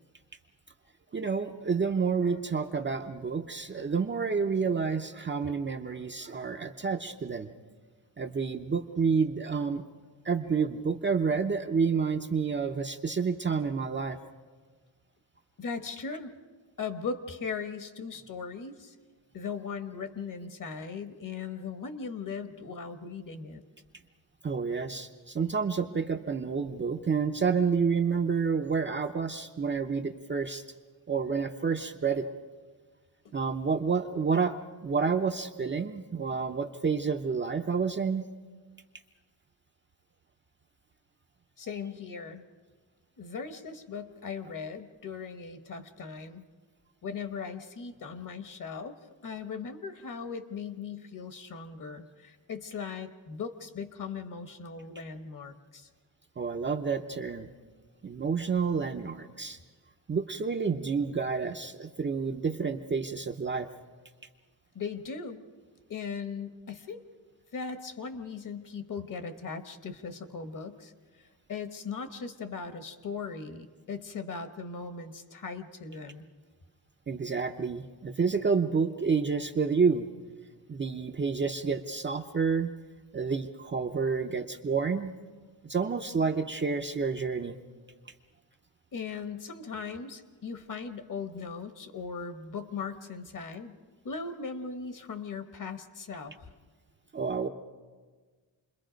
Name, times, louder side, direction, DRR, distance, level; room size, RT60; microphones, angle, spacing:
voice 1, 1.1-7.5 8.2-9.8 10.2-14.2 24.4-30.6 31.1-32.3 33.3-34.5 34.8-38.2 56.4-57.5 58.0-59.6 60.1-63.7 77.1-80.1 80.7-82.7 83.1-85.1 85.7-87.6 97.1-97.5, right 5 dB, 25° right, 4 dB, 0.6 m, -29 dB
voice 2, 15.6-16.3 16.8-18.9 19.3-23.6 33.2-33.3 41.6-42.4 43.2-46.4 47.0-48.9 49.2-55.9 64.7-65.4 65.9-67.0 67.5-70.9 71.2-76.3 88.9-93.8 94.0-96.5, left 5 dB, 40° left, 9 dB, 1.2 m, -38 dB
28.5 x 21.5 x 5.1 m, 1.4 s
wide cardioid pair, 165°, 47 cm